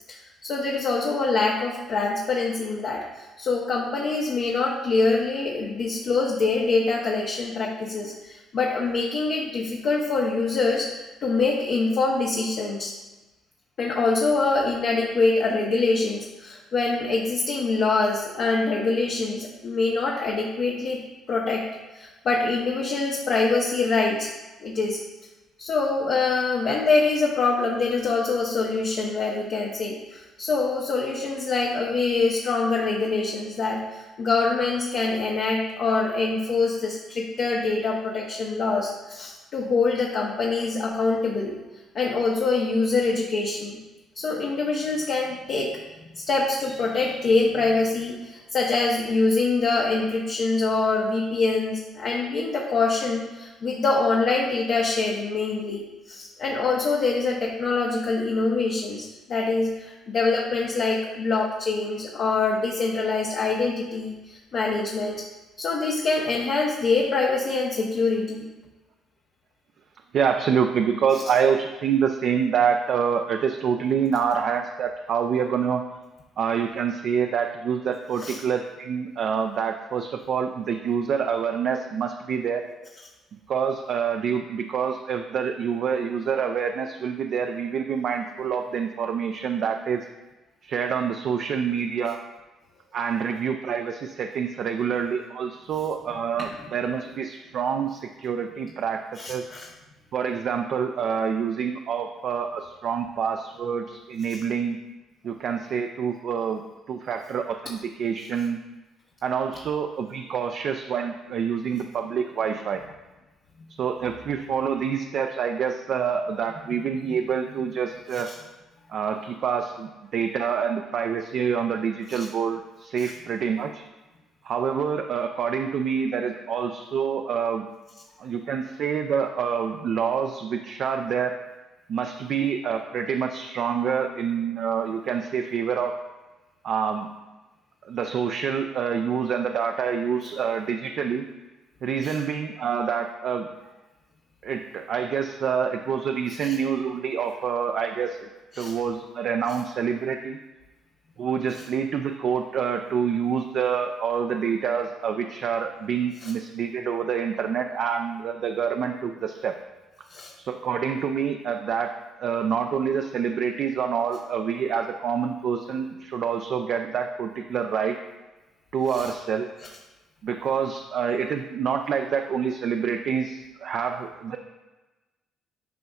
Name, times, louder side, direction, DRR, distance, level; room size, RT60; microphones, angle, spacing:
voice 1, 0.1-12.9 13.8-21.0 21.3-21.7 21.9-24.3 24.6-25.0 25.6-41.6 41.9-43.8 44.2-45.7 46.1-65.2 65.6-68.4 78.2-78.4 99.2-99.7 104.3-104.4 117.1-117.2 118.1-118.2 123.0-123.1 142.0-142.2 146.4-146.6 148.5-148.7 156.2-156.3 160.1-160.3 168.9-169.1, left 3 dB, 60° left, -1 dB, 0.8 m, -25 dB
voice 2, 70.1-75.8 76.4-82.6 83.5-90.0 90.6-92.2 92.9-99.5 100.1-104.8 105.2-106.6 106.9-108.6 109.2-112.8 113.8-118.3 118.9-123.8 124.4-127.7 128.2-131.4 131.9-136.0 136.6-137.1 137.8-141.3 141.8-143.5 144.4-148.3 148.6-150.4 151.2-159.6 160.5-161.9 162.2-168.0 168.7-169.5 170.2-174.4, right 7 dB, 65° right, 4 dB, 0.4 m, -27 dB
9.3 x 5.1 x 2.4 m, 1.1 s
supercardioid pair, 75°, 0 cm